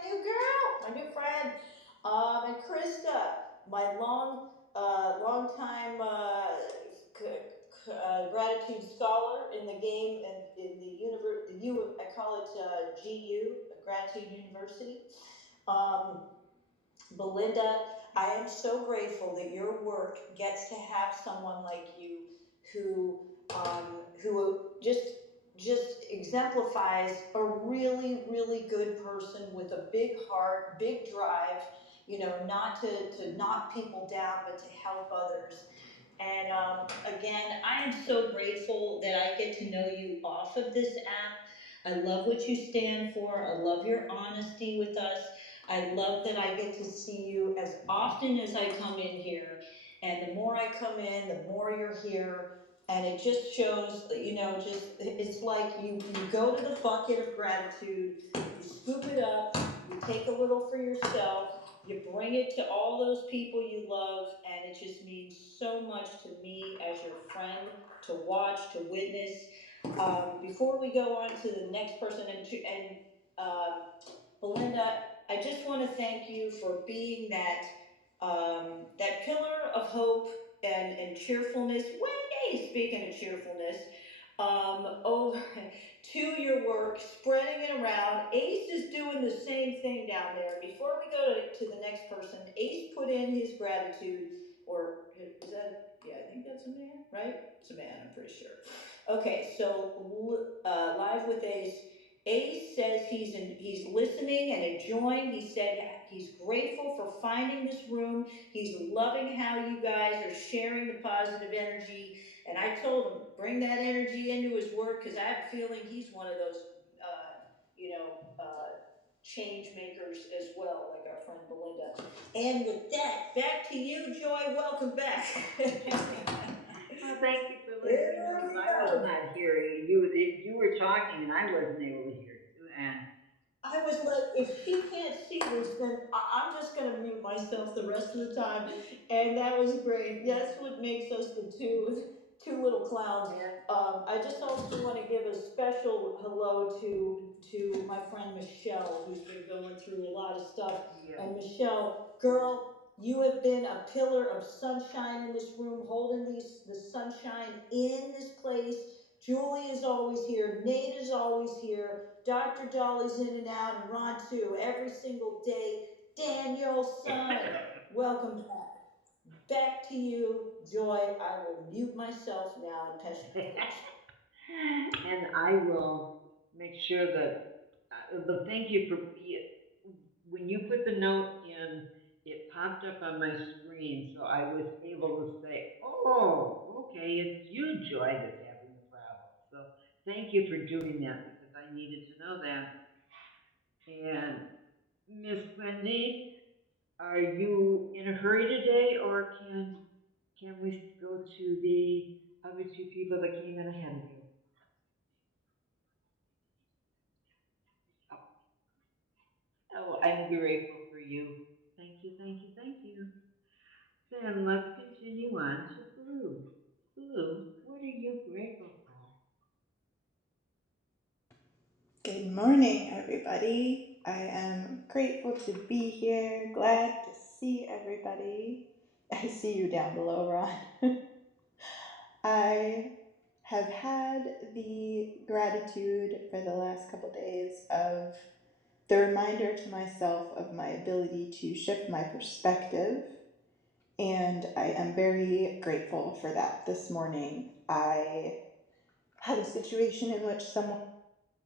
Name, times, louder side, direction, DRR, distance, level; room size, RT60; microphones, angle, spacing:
voice 1, 0.0-3.4 3.7-4.4 4.7-7.4 7.7-13.6 13.9-16.2 17.1-22.2 22.6-23.2 23.5-25.1 25.5-52.4 52.9-67.7 68.0-72.9 73.4-74.2 74.4-75.0 75.3-77.7 78.2-80.3 80.6-94.3 94.7-95.7 96.0-97.3 97.6-101.8 102.3-116.6 117.0-117.3 117.8-118.8 119.2-127.1 127.8-129.1 133.6-142.0 142.4-143.3 143.7-150.8 151.2-151.9 152.2-152.6 153.0-158.8 159.2-162.0 162.3-165.8 166.2-167.6 167.9-168.6 169.5-173.6, left 2 dB, 35° left, -1 dB, 1.9 m, -34 dB
voice 2, 126.8-133.0 138.7-138.8 143.3-143.5 150.9-151.2 167.0-167.7 173.3-173.9 174.4-176.1 176.5-177.3 177.9-179.4 179.8-181.8 182.3-189.1 189.5-189.7 190.1-191.2 191.5-192.7 193.1-193.3 193.9-194.4 195.1-196.2 197.0-199.8 200.4-202.0 202.4-204.2 209.7-211.3 211.8-213.1 214.1-216.4 217.0-219.1, right 2 dB, 80° right, 3 dB, 1.1 m, -33 dB
voice 3, 222.0-226.9 227.4-228.6 229.1-230.9 231.6-232.9 233.4-238.2 238.9-243.0 244.0-247.4 247.7-248.3 249.2-250.7, left 1 dB, 15° left, 0 dB, 0.6 m, -32 dB
9.7 x 7.4 x 2.2 m, 0.85 s
head